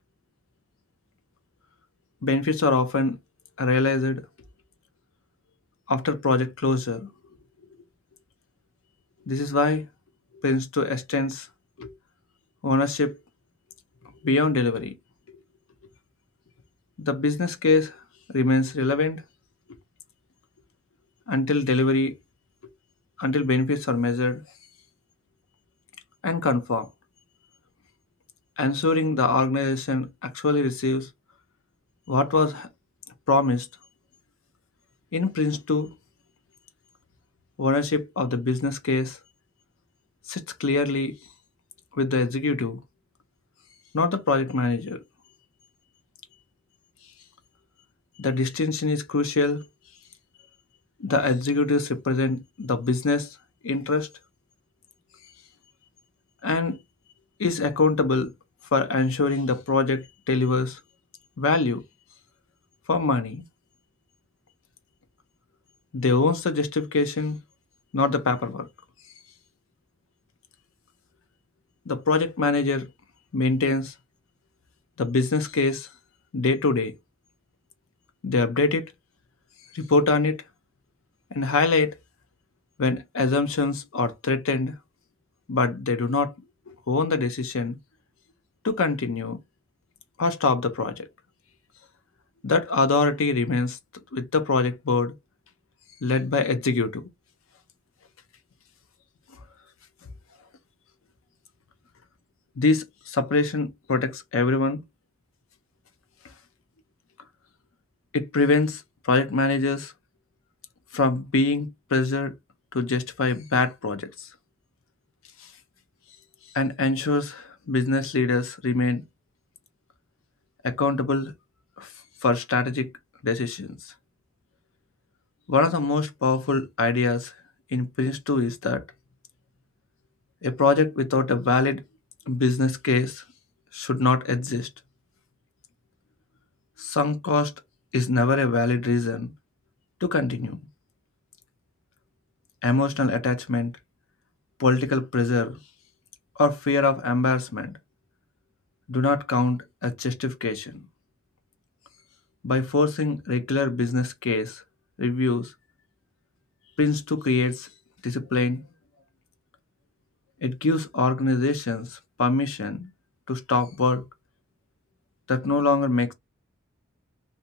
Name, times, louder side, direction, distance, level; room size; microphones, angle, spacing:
voice 1, 2.2-3.2 3.6-4.2 5.9-7.1 9.3-9.9 10.4-11.5 11.8-11.9 12.6-13.2 14.2-14.9 17.0-18.0 18.3-19.2 21.3-22.2 23.2-24.4 26.2-26.9 28.6-31.1 32.1-32.7 33.3-33.7 35.1-35.9 37.6-39.2 40.3-41.1 41.9-42.8 43.9-45.0 48.2-49.6 51.0-53.3 53.6-54.1 56.4-56.8 57.4-58.3 58.7-60.8 61.4-61.8 62.9-63.4 65.9-67.4 67.9-68.7 71.9-72.9 73.3-73.9 75.0-75.9 76.3-76.9 78.2-78.9 79.7-80.4 81.3-82.0 82.8-84.7 85.5-86.3 86.7-87.8 88.6-89.4 90.2-91.1 92.4-93.8 94.1-95.1 96.0-97.1 102.6-104.8 108.1-109.9 110.9-112.3 112.7-114.3 116.5-119.0 120.6-121.3 121.8-121.9 122.2-122.9 123.2-123.9 125.5-127.3 127.7-128.8 130.4-131.8 132.3-133.2 133.7-134.7 136.8-137.5 137.9-139.3 140.0-140.6 142.6-143.7 144.6-145.6 146.4-147.7 148.9-150.8 152.4-154.6 155.0-155.5 156.8-157.7 158.0-158.6 160.4-162.9 163.3-164.0 165.3-166.1, left 3 dB, 85° left, 0.6 m, -24 dB
2.7 x 2.2 x 2.7 m
head